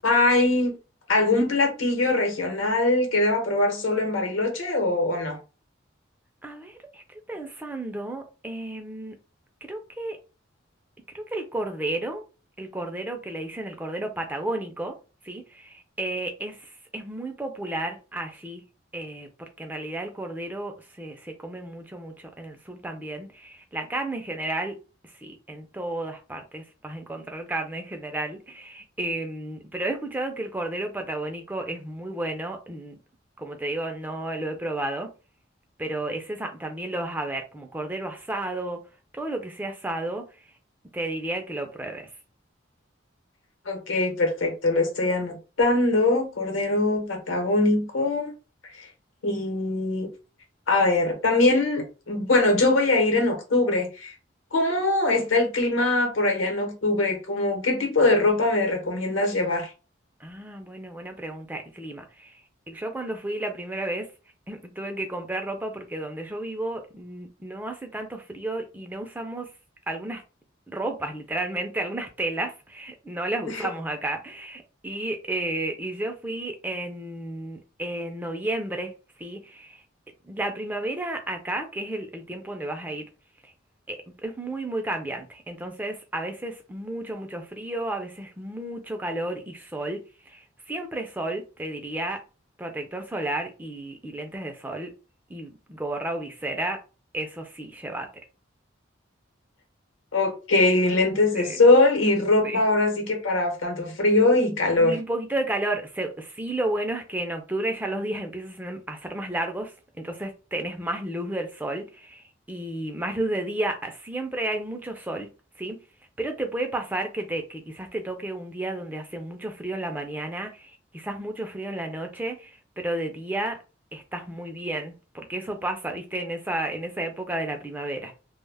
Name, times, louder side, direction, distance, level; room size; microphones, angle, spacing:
voice 1, 0.0-0.8 1.1-5.4 43.7-48.3 49.2-50.1 50.7-54.1 54.5-59.7 100.1-105.0, left 2 dB, 80° left, 0.8 m, -22 dB
voice 2, 6.4-9.2 9.6-10.2 11.1-12.2 12.6-15.0 15.2-18.6 18.9-24.8 25.0-33.0 33.4-35.1 35.8-38.8 39.1-40.6 40.9-42.1 60.2-64.1 64.5-69.5 69.9-70.2 70.7-78.9 79.2-79.8 80.2-83.1 83.4-83.5 83.9-92.2 92.6-94.9 95.3-96.8 97.1-98.1 100.9-101.0 101.3-101.6 102.4-102.6 104.8-115.3 115.5-115.8 116.2-123.6 123.9-128.1, right 1 dB, 10° right, 0.3 m, -32 dB
2.1 x 2.0 x 3.3 m
head